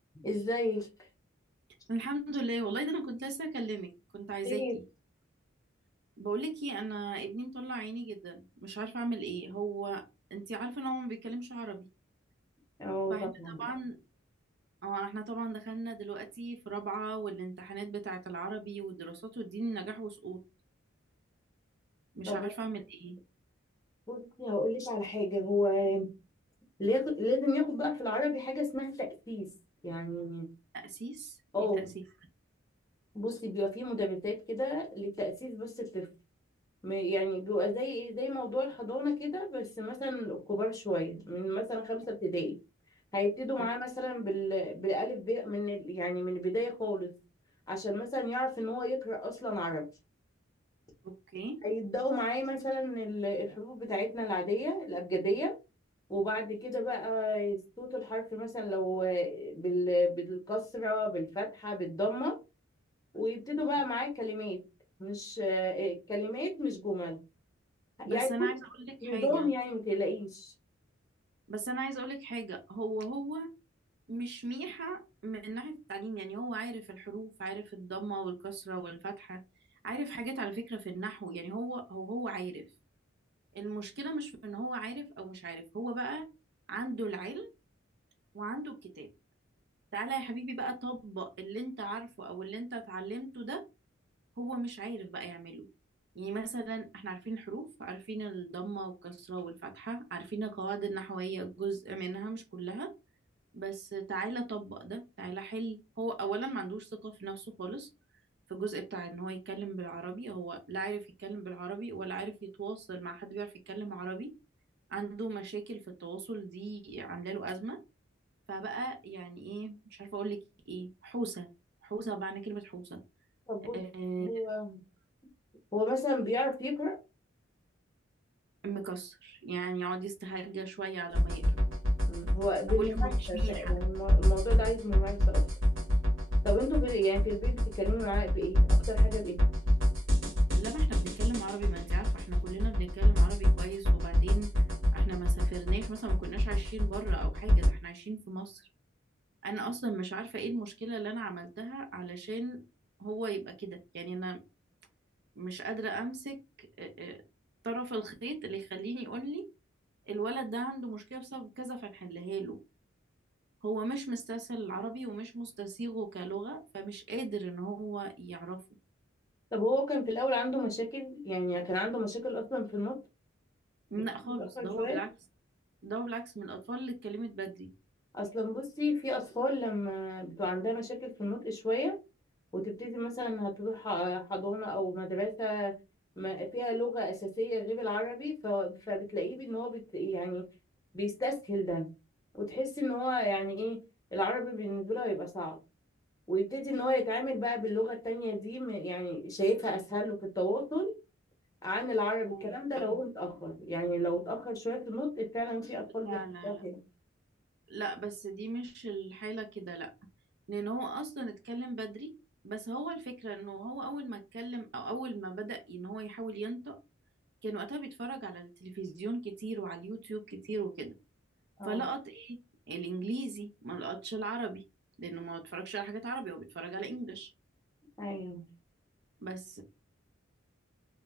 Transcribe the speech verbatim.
ازيك؟ الحمد لله. والله ده انا كنت لسه اكلمك، كنت ايه؟ عايزاكي. بقولك ايه، انا ابني مطلع عيني جدا، مش عارفه اعمل ايه. هو انتي عارفه ان هو ما بيتكلمش عربي. اه فاحنا طبعا. طبعا اه احنا طبعا دخلنا دلوقتي في رابعه، والامتحانات بتاعه العربي والدراسات والدين نجاح وسقوط. مش طب عارفه اعمل ايه. بصي هقول لك على حاجه. هو لازم لازم ياخد بقى في العربي حاجه اسمها تأسيس يعني. تأسيس؟ ايه اه تأسيس؟ بصي بيبقى فيه مدرسات كده لتأسيس بس الطفل. ما- يعني بيبقى زي ايه، زي موضوع الحضانه كده، بس مثلا كبار شويه، من مثلا خمسه ابتدائي. هيبتدوا معاه مثلا بال... بالالف ب من ال- يعني من البدايه خالص، عشان مثلا يعرف ان هو يقرأ اصلا عربي. اوكي. هيبدأوا معاه مثلا ال- الحروف بتاعتنا العادية الأبجدية. وبعد كده بقى صوت الحرف مثلا لو بال- بالكسرة بالفتحة بالضمة. ويبتدوا بقى معاه كلمات، مش آه، كلمات مش جمل. بس يعني انا عايزه اقول لك نظام، حاجه يعني متقلقيش. بس انا عايزه اقول لك حاجه هو هو مش ميحة من ناحية التعليم. يعني هو عارف الحروف، عارف الضمة والكسرة والفتحة، عارف حاجات على فكرة في النحو. يعني هو هو هو عارف. المشكلة مش في ان هو عارف او مش عارف، هو بقى عنده العلم وعنده الكتاب. تعالى يا حبيبي بقى طبق اللي انت عارفه او اللي انت اتعلمته ده. هو مش عارف بقى يعمله. يعني مثلا احنا عارفين الحروف، عارفين الضمة والكسرة والفتحة، عارفين القواعد النحوية جزء منها مش كلها. بس تعالى طبق ده، تعالى حل. هو اولا ما عندوش ثقة في نفسه خالص. في الجزء بتاع ان هو يتكلم بالعربي، هو لا عارف يتكلم بالعربي ولا عارف يتواصل مع حد بيعرف يتكلم عربي. عنده مشاكل في التواصل دي عامله له أزمة. فبقى يعني ايه، مش عارفة اقول لك ايه، حوسة. حوسة معنى كلمة حوسة. طب بص، آه. هو هو مثلا بيعرف يقرأ. مكسر، يعني يقعد يستهجى شوية على ما يقرأ. هو بقول لك هو مش بالممارسة يعني ميحة. المو- الموضوع ده عايز ممارسة أكتر. طب انتوا في يعني في البيت بتتكلموا معاه بإيه؟ أكتر حاجة بإيه؟ لما احنا بنتكلم عربي، ما انت عارفه احنا كلنا بنتكلم عربي كويس. وبعدين احنا ما سافرناش مثلا، ما كناش عايشين بره او حاجه، ده احنا عايشين في مصر. انا اصلا مش عارفه ايه المشكله اللي انا عملتها علشان هو يبقى كده. يعني انا مش قادره امسك اه، اه، طرف الخيط اللي يخليني يقول لي الولد ده عنده مشكله بسبب كذا فنحلها له. هو مش مستسهل العربي ومش مستسيغه كلغه، فمش قادر ان هو يعرفه. طب هو كان في الأول عنده مشاكل، يعني كان عنده مشاكل أصلا في النطق؟ لا بيتكلم خالص، متأخر ده هو شوية. بالعكس. ده هو بالعكس من الأطفال اللي اتكلمت بدري. أصلا بصي في أطفال لما بتبقى عندها مشاكل في النطق شوية، وتبتدي مثلا هتروح حضانة أو مدرسة ما فيها لغة أساسية غير العربي، ف- فبتلاقيه إن هو بت يعني بيستسهل ده. وتحس إن هو يعني إيه، العربي بالنسبة له هيبقى صعب. ويبتدي إن هو يتعامل بقى باللغة التانية دي، م- يعني شايفها أسهل له في التواصل عن العربي. الكلام ده لو هو اتأخر، يعني لو اتأخر شوية في النطق فعلا في أطفال لا لا بيحصلها لا كده. لا، بس دي مش الحالة كده، لا. لأن هو أصلا اتكلم بدري. بس هو الفكرة إنه هو أول ما اتكلم أو أول ما بدأ إن هو يحاول ينطق، كان وقتها بيتفرج على التلفزيون كتير وعلى اليوتيوب كتير وكده. اه فلقط إيه؟ الإنجليزي، ما لقطش العربي. لأنه ما بيتفرجش على حاجات عربي، هو بيتفرج على إنجليش ايوه. بس.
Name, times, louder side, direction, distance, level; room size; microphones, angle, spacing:
voice 1, 0.2-0.9 4.4-4.8 12.8-13.6 22.3-22.5 24.1-26.1 26.8-29.5 29.8-30.5 31.5-31.9 33.1-36.1 36.8-42.6 43.1-47.1 47.7-49.9 51.6-55.6 56.1-62.4 63.1-64.6 65.0-67.2 68.0-68.5 69.0-70.5 123.5-123.8 124.2-124.8 125.7-127.0 132.1-135.5 136.4-139.5 169.5-173.0 174.2-175.0 178.1-182.0 182.5-185.8 186.2-190.5 190.9-191.9 192.3-193.8 194.1-195.6 196.3-200.9 201.6-206.8 221.6-221.8 228.0-228.4, left 1 dB, 20° left, 0.7 m, -33 dB
voice 2, 1.9-4.8 6.2-10.0 10.3-11.9 13.1-13.3 13.6-14.0 14.8-20.4 22.1-23.2 30.7-31.9 51.0-51.6 68.1-68.6 69.0-69.5 71.5-73.5 74.1-79.4 79.8-82.6 83.5-86.3 86.7-87.5 88.3-89.1 89.9-93.6 94.4-95.7 96.1-102.9 103.5-107.9 108.5-114.3 114.9-117.8 118.5-120.4 120.7-121.5 121.8-123.0 123.7-124.3 128.6-131.6 132.8-133.8 140.5-144.5 144.9-148.7 149.4-152.6 153.0-154.4 155.4-157.2 157.6-159.5 160.1-162.6 163.6-168.6 173.9-175.1 175.8-177.7 202.3-203.0 206.1-206.6 207.7-209.9 210.5-212.1 212.4-216.8 217.4-220.9 221.6-222.4 222.7-224.6 225.0-227.3 229.2-229.6, right 3 dB, 55° right, 0.5 m, -38 dB
sound 1, 131.1-147.7, equal, 70° right, 1.0 m, -26 dB
3.0 x 2.1 x 2.3 m
head